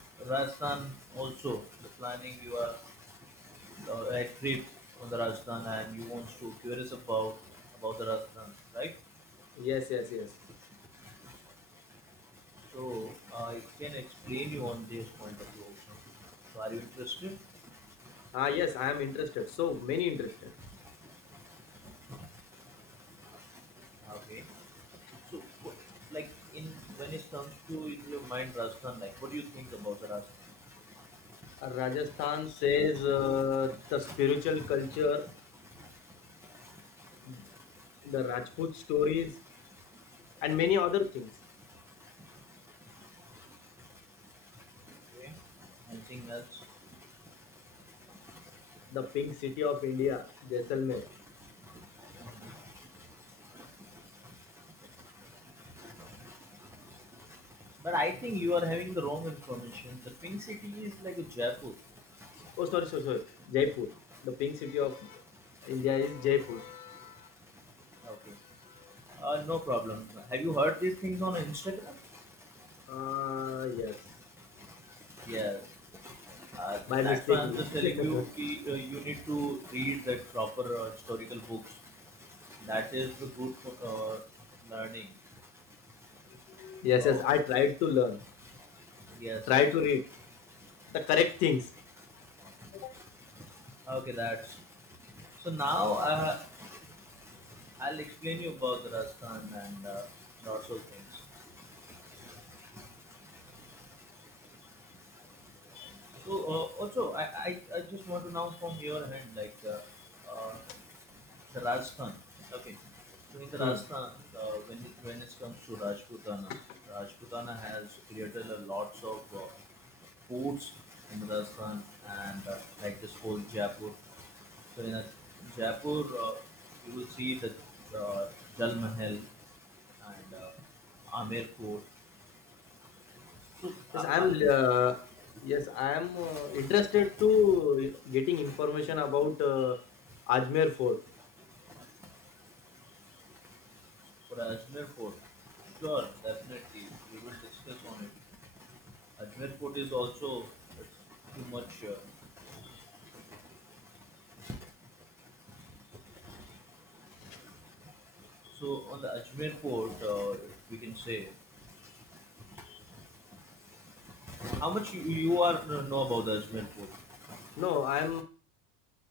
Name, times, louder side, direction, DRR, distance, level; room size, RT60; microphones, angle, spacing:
voice 1, 0.3-0.9 1.2-1.6 2.0-2.7 3.9-4.6 5.0-7.3 7.8-8.2 8.8-8.9 12.7-14.0 14.3-15.3 16.6-16.8 17.2-17.3 24.1-24.4 26.1-26.2 26.5-26.7 27.0-27.4 27.7-28.7 29.3-29.4 29.8-30.2 46.1-46.4 57.8-59.7 60.2-60.4 60.6-61.7 69.2-70.0 70.3-71.5 75.3-75.6 76.5-81.6 82.7-83.1 83.4-83.5 83.8-84.2 84.7-85.0 87.0-87.2 89.2-89.6 93.9-94.4 95.5-96.4 97.8-100.0 100.5-100.8 106.3-107.8 108.1-109.8 110.3-110.6 111.6-112.1 113.5-114.1 114.4-114.8 115.0-115.5 115.8-115.9 116.3-116.4 116.9-117.0 117.3-117.8 118.2-119.5 120.3-120.5 121.1-121.8 122.1-122.9 123.2-123.9 124.8-125.0 125.6-126.3 126.9-127.4 127.9-128.3 128.6-129.2 130.3-130.5 131.1-131.8 133.9-134.4 144.4-145.1 145.8-146.6 147.9-148.0 149.4-149.5 149.7-150.4 151.4-152.0 158.6-160.4 160.8-161.3 164.4-166.9, equal, 5° right, 2 dB, 0.5 m, -35 dB
voice 2, 9.6-10.3 18.3-20.5 31.6-35.2 37.2-37.4 38.0-39.3 40.4-41.3 48.9-51.0 62.6-63.2 63.5-63.9 64.2-65.2 65.6-67.3 72.9-73.9 76.9-77.6 78.1-78.2 86.6-88.2 89.5-90.0 91.1-91.6 105.8-105.9 113.6-113.8 133.9-135.0 135.4-139.8 140.3-141.0 157.3-157.4 158.5-158.6 162.7-162.8 167.6-168.2, left 7 dB, 70° left, 6 dB, 1.0 m, -29 dB
7.8 x 2.6 x 2.2 m, 0.38 s
supercardioid pair, 110°, 46 cm